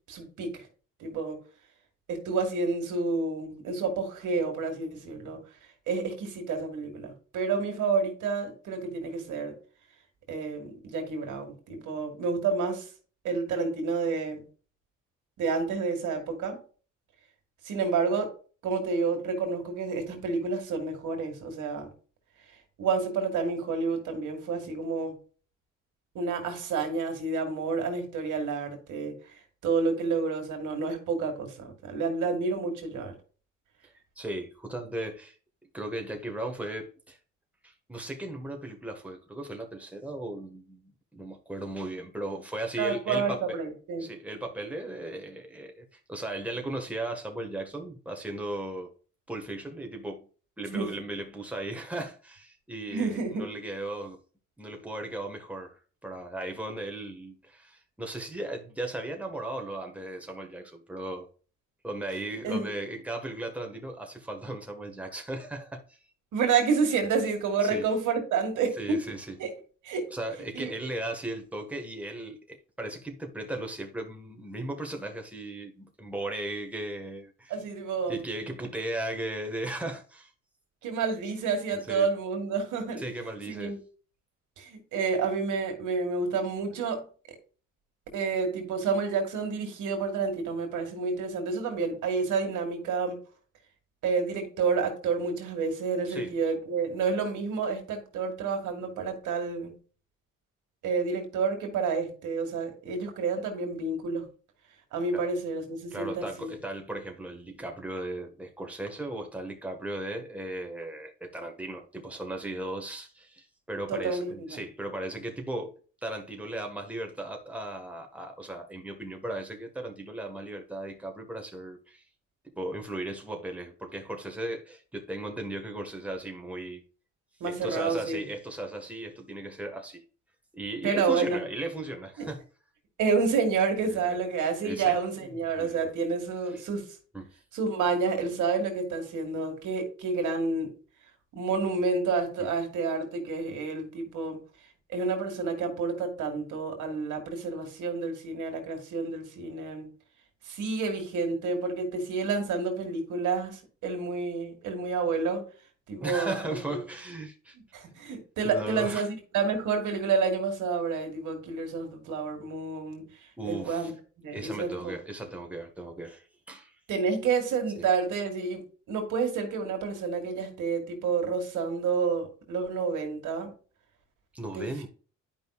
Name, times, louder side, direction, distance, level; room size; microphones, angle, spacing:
voice 1, 0.1-0.6 1.0-1.4 2.1-5.4 5.9-9.6 10.3-12.9 13.2-14.4 15.4-16.6 17.6-18.3 18.6-21.9 22.8-25.2 26.1-29.2 29.6-33.1 42.8-44.1 50.7-50.9 52.9-53.5 62.4-62.7 66.3-69.0 69.4-69.5 69.8-70.1 70.5-70.7 77.5-78.2 80.8-83.0 83.5-83.8 84.6-87.0 88.1-93.2 94.0-99.7 100.8-104.3 104.9-106.6 113.9-114.6 127.4-128.2 130.8-131.4 132.2-132.3 133.0-136.9 137.5-140.7 141.3-144.4 144.9-149.9 150.5-155.5 155.9-156.4 157.7-159.1 159.3-163.1 163.4-163.9 164.2-164.9 166.9-173.5 174.5-174.7, right 4 dB, 80° right, 2.1 m, -29 dB
voice 2, 33.8-35.4 35.7-37.2 37.6-43.6 44.0-48.9 49.3-50.3 50.6-54.2 54.6-61.3 61.8-66.0 67.0-67.1 67.6-67.9 68.8-69.3 70.1-77.5 78.1-80.3 81.7-82.1 83.0-83.7 96.1-96.3 105.1-105.3 105.9-115.7 116.0-122.0 122.4-126.8 127.5-130.0 130.5-132.4 133.9-134.2 134.6-135.0 135.5-135.9 136.5-136.6 137.1-137.4 142.4-142.5 156.0-157.6 158.4-159.1 163.4-163.9 164.3-166.7 167.8-167.9 174.3-174.9, right 1 dB, 5° right, 1.6 m, -37 dB
10.5 x 5.3 x 2.4 m
cardioid pair, 90°, 30 cm